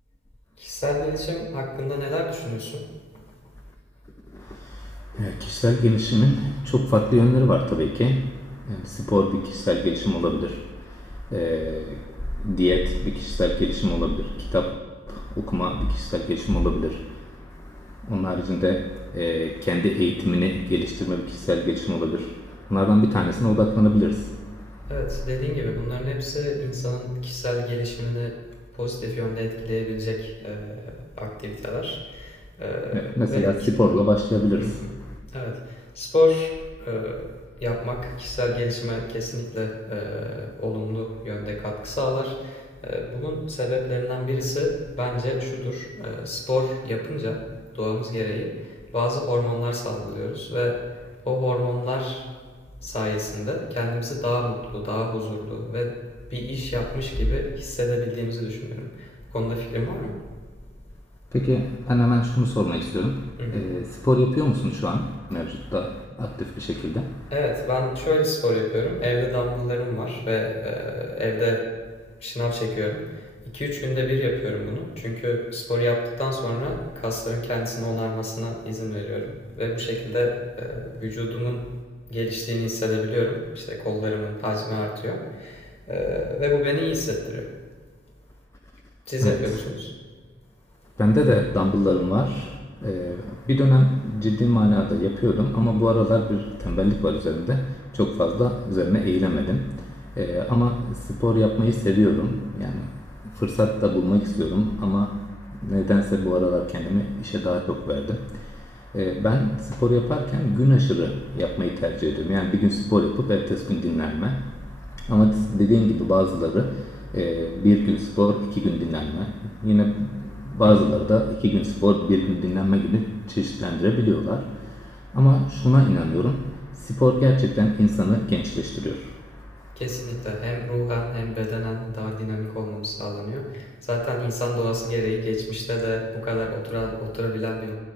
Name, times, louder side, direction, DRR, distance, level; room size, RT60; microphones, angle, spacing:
voice 1, 0.6-2.9 24.9-28.3 28.7-33.7 34.6-34.9 35.3-36.5 36.8-37.3 37.6-47.4 47.7-50.8 51.2-52.3 52.8-55.9 56.3-60.1 63.4-63.7 67.3-71.6 72.2-81.6 82.1-87.5 89.1-89.9 120.6-120.8 129.8-137.7, left 1 dB, 35° left, 0 dB, 1.6 m, -27 dB
voice 2, 4.3-14.8 15.1-24.9 32.9-35.1 61.3-63.2 63.5-67.3 89.2-89.4 91.0-129.8, left 1 dB, 15° left, 3 dB, 0.4 m, -23 dB
13.0 x 5.2 x 3.2 m, 1.5 s
head